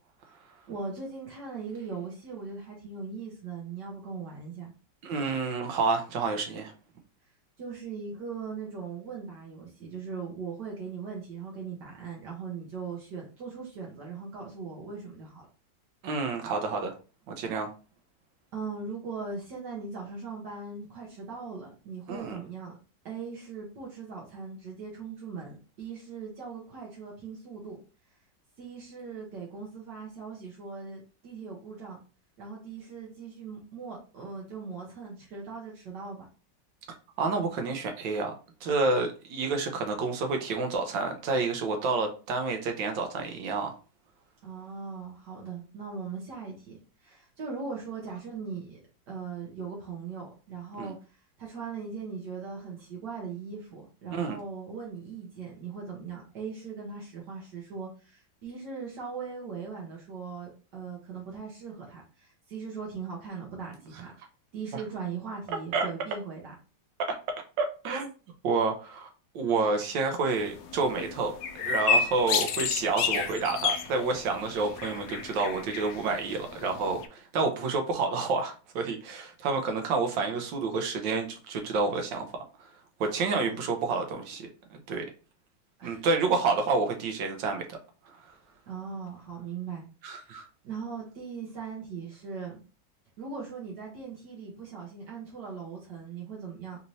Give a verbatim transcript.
我最近看了一个游戏，我觉得还挺有意思的，你要不跟我玩一下？嗯，好啊，正好有时间。就是一个那种问答游戏，就是我会给你问题，然后给你答案，然后你就选，做出选择，然后告诉我为什么就好了。嗯，好的好的，我尽量。嗯，如果现在你早上上班快迟到了，你会怎么样？A 是不吃早餐直接冲出门，B 是叫个快车拼速度，C 是给公司发消息说地铁有故障，然后 D 是继续磨呃就磨蹭，迟到就迟到吧。啊，那我肯定选 A 啊。这一个是可能公司会提供早餐，再一个是我到了单位再点早餐也一样。哦，好的，那我们下一题，就如果说假设你呃有个朋友，然后他穿了一件你觉得很奇怪的衣服，然嗯，后问你意见，你会怎么样？A 是跟他实话实说，B 是稍微委婉的说，呃，可能不太适合他，C 是说挺好看的，不打击他，D 是转移话题，回避回答。我我先会皱眉头，然后会想怎么回答他。在我想的时候，朋友们就知道我对这个不满意了。然后，但我不会说不好的话，所以他们可能看我反应的速度和时间就就知道我的想法。我倾向于不说不好的东西。对，嗯，对，如果好的话，我会第一时间赞美的。哦，好，明白。然后第三题是，如果说你在电梯里不小心按错了楼层，你会怎么样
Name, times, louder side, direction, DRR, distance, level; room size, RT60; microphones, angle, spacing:
voice 1, 0.7-4.7 7.2-7.3 7.6-15.5 18.5-22.7 23.0-27.8 28.6-32.0 32.4-36.3 44.4-48.8 49.1-64.1 64.5-66.5 83.2-83.7 85.8-86.0 88.7-90.3 90.6-92.6 93.2-96.8, right 5 dB, 70° right, -3 dB, 1.6 m, -39 dB
voice 2, 5.0-6.7 16.0-16.9 17.3-17.7 22.1-22.4 37.2-38.3 38.6-43.7 50.8-50.9 54.1-54.4 64.7-64.8 65.7-65.9 67.1-67.2 67.6-68.1 68.4-69.1 69.3-71.3 71.6-82.3 83.0-85.1 85.8-87.8 90.0-90.5, right 4 dB, 90° right, 4 dB, 1.5 m, -29 dB
sound 1, 70.3-77.1, left 6 dB, 75° left, 0.8 m, -31 dB
4.1 x 2.7 x 3.1 m, 0.34 s
omnidirectional pair, 1.9 m